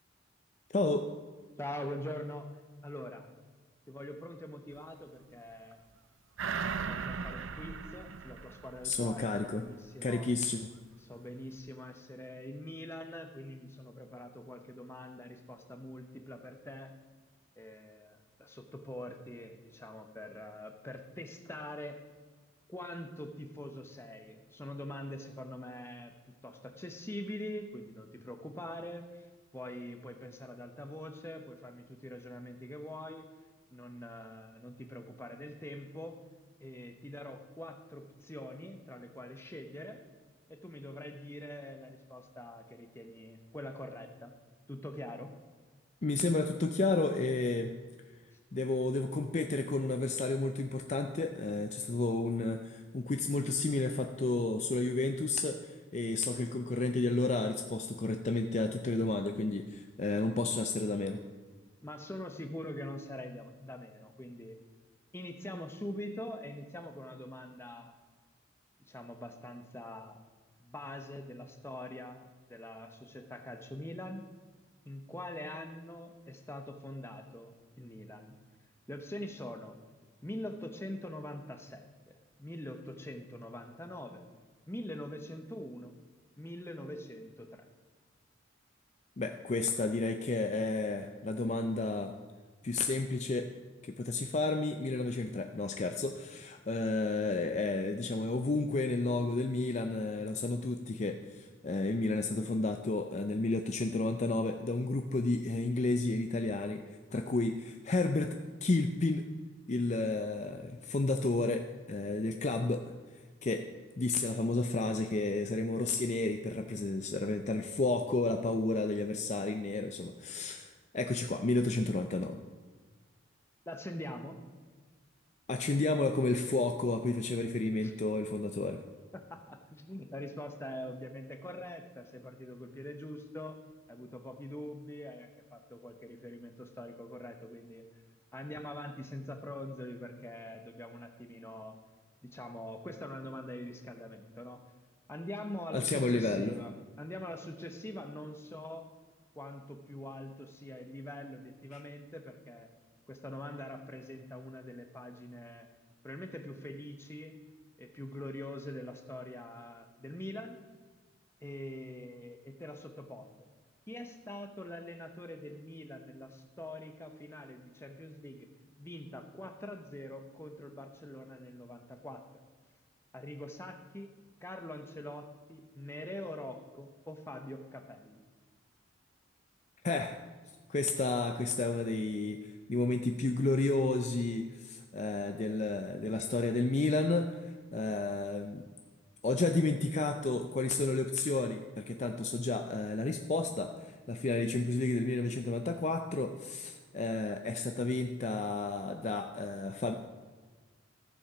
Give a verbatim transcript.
Ciao. Ciao, buongiorno. Allora, ti voglio pronto e motivato perché stiamo per fare un quiz sulla tua squadra del Sono cuore. So carico, benissimo, carichissimo. so benissimo essere il Milan, quindi mi sono preparato qualche domanda a risposta multipla per te, eh, da sottoporti, diciamo, per, eh, per testare quanto tifoso sei. Sono domande secondo me piuttosto accessibili, quindi non ti preoccupare. Puoi, puoi pensare ad alta voce, puoi farmi tutti i ragionamenti che vuoi, non, eh, non ti preoccupare del tempo e ti darò quattro opzioni tra le quali scegliere e tu mi dovrai dire la risposta che ritieni quella corretta. Tutto chiaro? Mi sembra tutto chiaro e devo, devo competere con un avversario molto importante. Eh, c'è stato un, un quiz molto simile fatto sulla Juventus e so che il concorrente di allora ha risposto correttamente a tutte le domande, quindi eh, non posso essere da meno. Ma sono sicuro che non sarei da, da meno, quindi iniziamo subito e iniziamo con una domanda, diciamo, abbastanza base della storia della società Calcio Milan. In quale anno è stato fondato il Milan? Le opzioni sono milleottocentonovantasette, milleottocentonovantanove, millenovecentouno, millenovecentotre. Beh, questa direi che è la domanda più semplice che potessi farmi. millenovecentotre, no scherzo. Eh, è, diciamo, è ovunque nel logo del Milan, eh, lo sanno tutti che eh, il Milan è stato fondato eh, nel milleottocentonovantanove da un gruppo di eh, inglesi ed italiani, tra cui Herbert Kilpin, il eh, fondatore eh, del club, che disse la famosa frase che saremo rossi e neri per rappres- rappresentare il fuoco, la paura degli avversari in nero, insomma. Eccoci qua, milleottocentonovantanove. L'accendiamo? Accendiamola come il fuoco a cui faceva riferimento il fondatore. La risposta è ovviamente corretta, sei partito col piede giusto, hai avuto pochi dubbi, hai anche fatto qualche riferimento storico corretto, quindi andiamo avanti senza fronzoli perché dobbiamo un attimino, diciamo, questa è una domanda di riscaldamento, no? Andiamo alla Alziamo il livello. successiva. Andiamo alla successiva, non so quanto più alto sia il livello obiettivamente perché questa domanda rappresenta una delle pagine probabilmente più felici e più gloriose della storia del Milan e, e te la sottopongo. Chi è stato l'allenatore del Milan nella storica finale di Champions League vinta quattro a zero contro il Barcellona nel novantaquattro? Arrigo Sacchi, Carlo Ancelotti, Nereo Rocco o Fabio Capello? Eh, questa, questa è uno dei, dei momenti più gloriosi eh, del- della storia del Milan. Eh, ho già dimenticato quali sono le opzioni, perché tanto so già eh, la risposta. La finale di Champions League del millenovecentonovantaquattro eh, è stata vinta da eh, Fa-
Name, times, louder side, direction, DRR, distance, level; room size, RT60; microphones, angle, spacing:
voice 1, 0.7-1.1 8.8-9.6 10.0-10.7 46.0-47.7 48.5-61.2 89.2-92.1 92.6-93.5 93.8-106.8 107.1-109.3 109.7-112.8 113.1-113.7 114.0-122.4 125.5-128.8 145.7-146.5 151.7-151.8 179.8-180.2 180.7-188.7 189.2-199.9, left 3 dB, 35° left, 6 dB, 0.5 m, -32 dB
voice 2, 1.6-2.5 2.8-3.3 3.9-5.8 6.9-10.3 11.0-16.9 17.6-22.0 22.7-29.3 29.5-33.3 33.7-36.1 36.6-40.0 40.5-44.4 44.7-45.3 48.3-48.4 61.8-64.6 65.1-67.9 68.8-70.2 70.6-74.2 74.8-78.4 78.9-79.8 80.2-84.2 84.7-85.9 86.4-87.7 123.7-124.4 127.8-127.9 129.1-133.6 133.9-137.8 138.3-141.8 142.2-144.6 145.1-148.9 149.4-152.7 153.1-155.7 156.0-157.4 157.8-160.6 161.4-163.5 163.9-168.5 168.8-172.2 173.1-174.1 174.4-178.2, left 1 dB, 15° left, 5 dB, 0.9 m, -44 dB
sound 1, 6.4-9.3 9.7-9.8, right 6 dB, 85° right, 0.6 m, -38 dB
14.5 x 7.1 x 5.1 m, 1.4 s
head